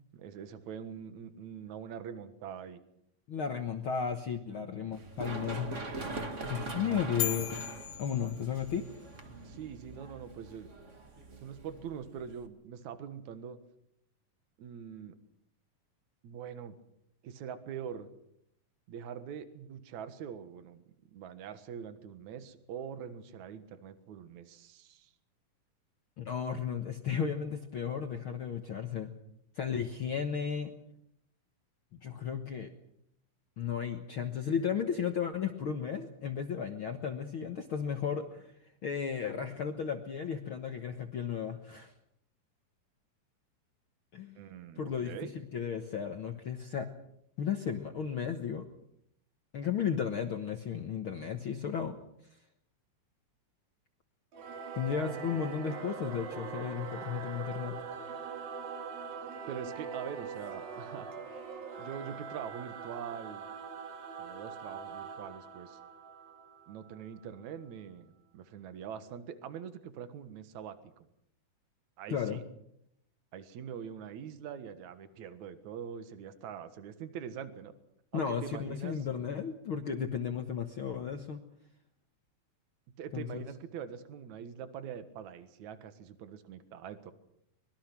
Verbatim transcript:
Ese, ese fue un- un- una buena remontada ahí. La remontada, sí, la remontada. ¿Qué vámonos, ¿te toca a ti? Sí, sí, no, no, no, pues eh, son los por turnos, pero yo me estaba preguntando, mm, bueno, ¿qué será peor? ¿Dejar de ducharse o, bueno, bañarse durante un mes o renunciar al internet por un mes? No, no, este, obviamente es peor dejar de ducharse. O sea, la higiene, yo creo que no hay chances. Literalmente, si no te bañas por un mes, en vez de bañarte al mes siguiente, estás mejor eh, rascándote la piel y esperando a que crezca piel nueva. Mm, Por lo ok. difícil que debe ser, ¿no crees? O sea, una semana, un mes, digo. En cambio, el internet, un mes sin internet, sí, sobrado. Tendrías un montón de cosas, de hecho, sería lo que presenta el internet. Pero es que, a ver, o sea, yo, yo que trabajo virtual, como dos trabajos virtuales, pues no tener internet me, me frenaría bastante, a menos de que fuera como un mes sabático. Ahí Claro. sí, ahí sí me voy a una isla y allá me pierdo de todo y sería hasta, sería hasta interesante, ¿no? Aunque No, te si un mes sin imaginas, internet, porque dependemos demasiado de eso. te, te imaginas Entonces, que te vayas como a una isla para- paradisíaca, así súper desconectada de todo.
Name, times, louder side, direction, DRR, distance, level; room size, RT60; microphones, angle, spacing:
voice 1, 0.1-2.8 4.4-5.0 6.8-7.2 9.4-10.7 11.4-13.6 14.6-15.1 16.2-16.8 17.2-18.1 18.9-20.8 21.1-25.1 44.4-45.3 59.5-61.1 61.8-63.5 64.2-65.8 66.7-71.1 72.0-72.4 73.3-77.7 78.1-79.0 83.0-87.1, right 8 dB, 60° right, 11 dB, 2.6 m, -43 dB
voice 2, 3.3-5.7 6.5-7.6 8.0-8.8 26.2-29.1 29.6-30.7 31.9-32.7 33.6-38.5 38.8-41.9 44.1-44.4 44.8-46.9 47.4-48.7 49.5-52.0 54.7-57.8 72.1-72.4 78.1-81.4 83.1-83.4, left 7 dB, 60° left, 5 dB, 1.4 m, -34 dB
Run, 4.9-12.5, right 3 dB, 30° right, 1.7 m, -42 dB
sound 1, 7.2-8.9, left 13 dB, 90° left, 2.8 m, -37 dB
Singing / Musical instrument, 54.3-67.2, right 6 dB, 85° right, 4.1 m, -42 dB
24.0 x 22.0 x 6.1 m, 0.75 s
omnidirectional pair, 4.1 m